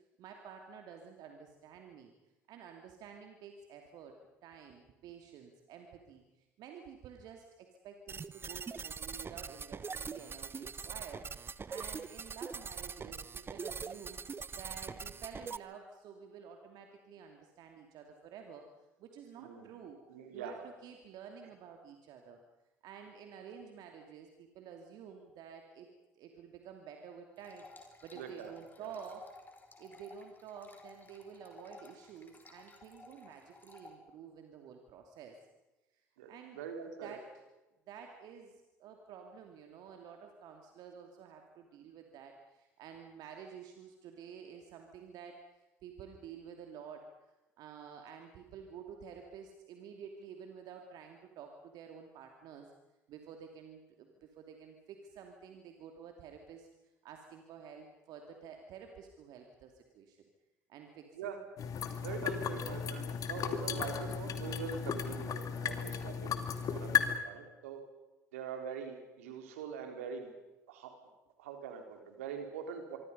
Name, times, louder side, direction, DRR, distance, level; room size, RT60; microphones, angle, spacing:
voice 1, 0.2-2.1 2.5-4.1 4.4-14.2 14.5-18.7 19.0-20.0 20.3-22.4 22.8-25.9 26.1-27.7 28.0-29.3 29.8-35.4 35.9-37.3 37.9-47.1 47.6-52.7 53.1-56.7 57.0-60.2 60.7-61.3, right 7 dB, 60° right, 4 dB, 2.7 m, -51 dB
sound 1, 8.1-15.6, right 5 dB, 30° right, 1.1 m, -43 dB
voice 2, 20.1-20.6 28.2-28.5 28.8-28.9 36.2-37.1 61.2-61.4 62.0-66.3 66.7-67.8 68.3-70.3 70.7-70.9 71.4-73.0, right 6 dB, 80° right, 5 dB, 4.0 m, -43 dB
sound 2, 27.4-33.9, left 2 dB, 25° left, 5.4 m, -56 dB
sound 3, 61.6-67.2, left 7 dB, 50° left, 2.7 m, -35 dB
25.5 x 24.5 x 5.5 m, 1.0 s
hypercardioid pair, 60°, 8 cm